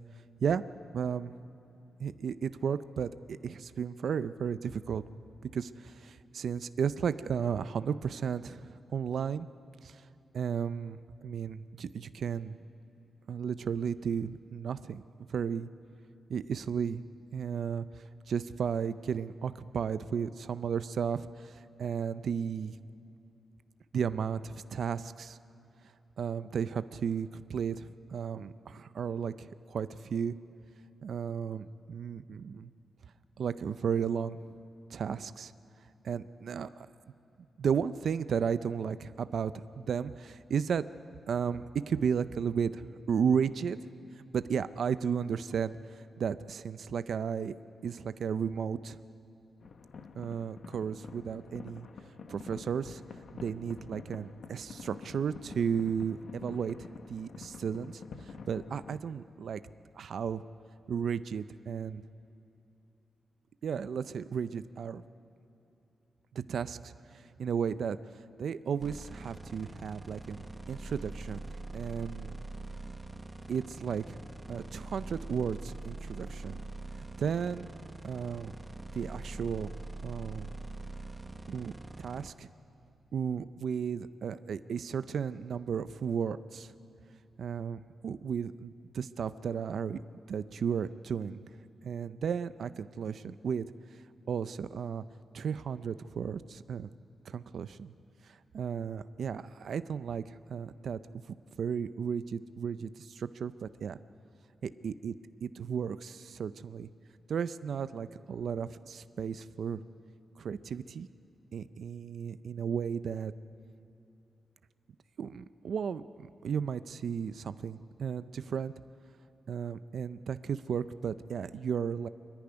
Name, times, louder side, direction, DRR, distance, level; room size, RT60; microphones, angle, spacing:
voice 1, 0.9-1.3 2.0-5.0 5.5-9.5 9.8-10.0 10.3-12.5 13.3-15.0 15.3-15.7 16.3-17.0 17.3-17.9 18.3-22.7 23.9-25.4 26.2-30.3 31.0-32.7 33.4-34.4 34.9-35.5 36.0-36.9 37.6-39.5 39.8-40.8 41.3-43.8 44.2-47.6 47.8-49.0 50.2-51.9 52.3-53.0 53.3-58.0 58.5-59.6 60.0-60.4 60.9-62.0 63.6-65.0 66.3-68.0 68.4-70.4 70.7-72.3 73.5-74.2 74.5-76.6 77.2-77.7 78.0-78.5 78.9-79.7 80.0-80.5 81.5-81.7 82.0-82.5 83.1-86.7 87.4-91.4 91.8-93.7 94.3-95.0 95.3-96.9 97.3-97.9 98.3-101.2 101.6-104.0 104.6-106.9 107.3-109.8 110.4-111.1 111.5-113.3 115.2-118.7 119.5-122.1, right 7 dB, 60° right, 13 dB, 0.5 m, -34 dB
sound 1, 49.6-59.0, left 5 dB, 55° left, 1.0 m, -48 dB
sound 2, 68.8-82.3, right 2 dB, 10° right, 0.8 m, -43 dB
27.5 x 10.5 x 9.8 m, 2.9 s
wide cardioid pair, 165°, 0 cm